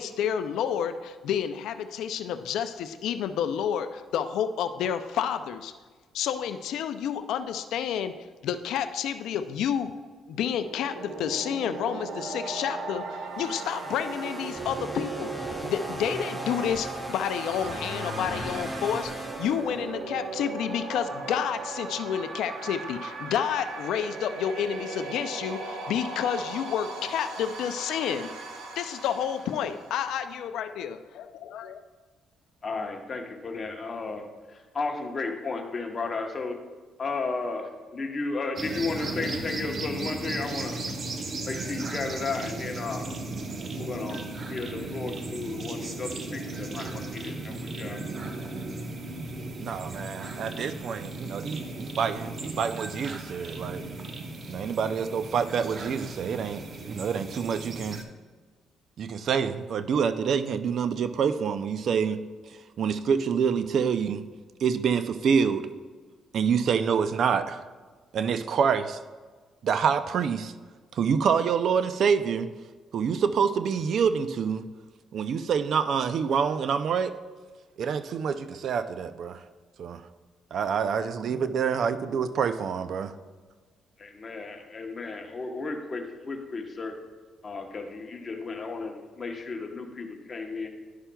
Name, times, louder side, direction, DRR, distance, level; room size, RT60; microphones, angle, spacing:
voice 1, 0.0-5.7 6.1-10.0 10.3-28.3 28.8-31.8, left 8 dB, 85° left, 10 dB, 0.3 m, -30 dB
sound 1, 10.3-30.2, right 4 dB, 85° right, 0.8 m, -38 dB
sound 2, 13.3-20.2, equal, 5° right, 0.8 m, -38 dB
voice 2, 32.6-36.6 37.0-40.8 41.4-43.1 43.8-44.2 44.5-48.0 84.0-86.9 87.4-90.7, left 3 dB, 35° left, 3 dB, 1.0 m, -34 dB
sound 3, 38.6-58.0, right 2 dB, 45° right, 0.8 m, -36 dB
voice 3, 49.6-53.8 54.5-58.0 59.0-62.2 62.5-64.2 64.6-65.7 66.3-67.6 68.1-69.0 69.6-70.5 70.9-72.5 72.9-74.6 75.1-77.1 77.8-79.4 79.8-80.0 80.5-83.1, right 6 dB, 65° right, 11 dB, 0.4 m, -27 dB
11.0 x 5.7 x 2.3 m, 1.4 s
cardioid pair, 90°, 0 cm